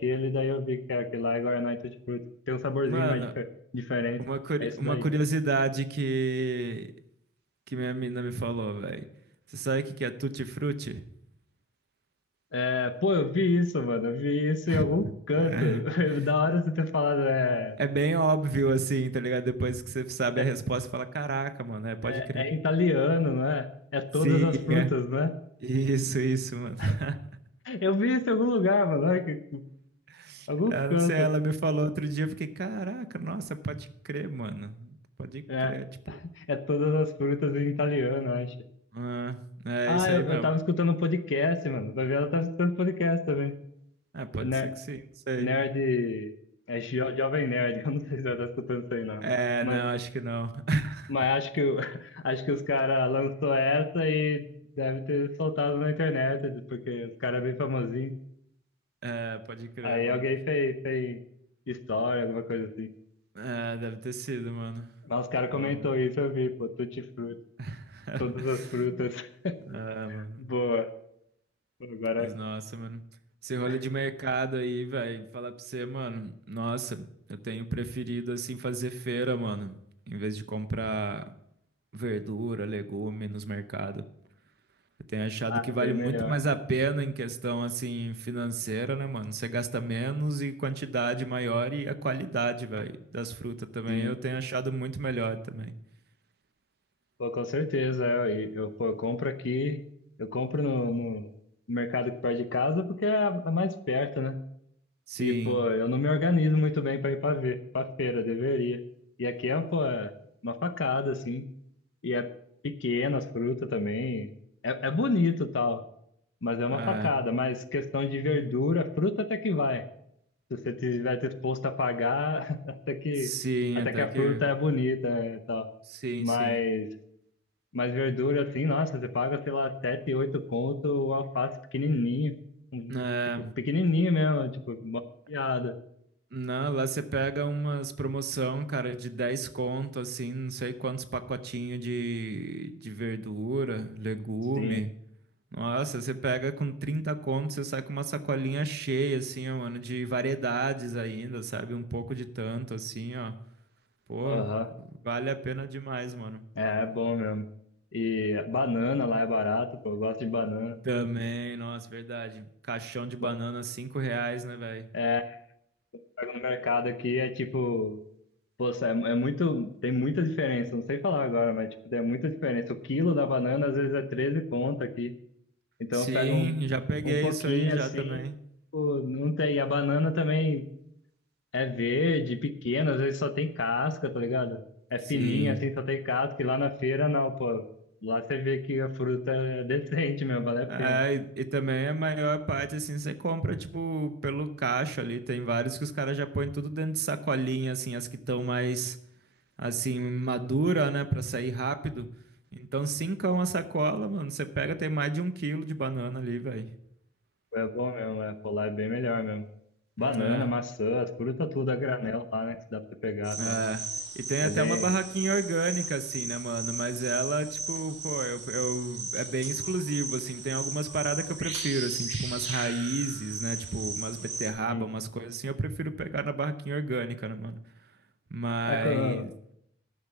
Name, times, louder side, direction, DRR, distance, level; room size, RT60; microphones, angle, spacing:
voice 1, 0.0-1.8 2.1-3.4 3.7-4.2 4.6-5.0 12.5-17.8 22.0-25.3 26.8-26.9 27.7-29.6 30.5-31.3 35.5-35.7 36.1-38.5 39.9-43.6 44.4-44.7 45.4-46.3 46.7-49.2 49.6-49.8 51.1-54.5 54.8-58.1 59.8-61.2 61.7-62.9 65.0-67.4 68.2-69.8 70.4-70.9 71.8-72.3 73.7-73.8 85.5-86.3 93.9-94.1 97.2-99.8 100.2-101.3 101.7-104.4 105.2-108.8 109.2-110.1 110.4-111.4 112.0-112.3 112.6-114.3 114.6-115.8 116.4-119.8 120.5-123.3 123.8-125.7 126.2-126.9 127.7-132.3 132.7-132.9 133.6-135.0 135.3-135.8 144.6-144.8 154.2-154.7 156.6-157.5 157.9-160.8 163.2-163.3 164.9-165.2 166.2-168.0 168.6-175.1 175.8-176.6 177.0-178.2 178.7-180.6 181.5-184.6 184.9-187.6 188.0-191.0 207.5-209.4 210.0-213.6 214.4-214.9 224.7-224.8 228.7-229.2, left 3 dB, 80° left, 12 dB, 0.7 m, -28 dB
voice 2, 2.8-3.3 4.3-6.9 7.7-9.0 9.5-11.0 14.7-15.1 15.4-16.3 17.8-22.5 24.2-24.9 25.6-27.2 30.1-35.9 36.8-37.0 38.9-40.5 44.1-44.5 44.9-45.0 45.3-45.5 49.2-51.1 59.0-60.3 63.3-64.9 65.5-65.9 67.6-68.7 69.7-70.4 72.2-73.0 73.4-79.8 80.1-81.2 81.9-84.0 85.1-95.7 105.1-105.6 116.7-117.1 123.2-124.4 125.9-126.6 132.9-133.5 136.3-144.9 145.5-153.3 154.1-154.5 154.8-156.4 160.8-164.9 175.9-178.3 185.0-185.6 190.7-199.0 199.6-202.1 202.5-206.7 210.0-210.5 213.4-213.8 214.2-227.6 228.3-229.3, right 3 dB, 55° right, 12 dB, 0.7 m, -31 dB
sound 1, 213.2-224.5, right 4 dB, 35° right, 2.1 m, -36 dB
10.5 x 6.6 x 7.0 m, 0.72 s
head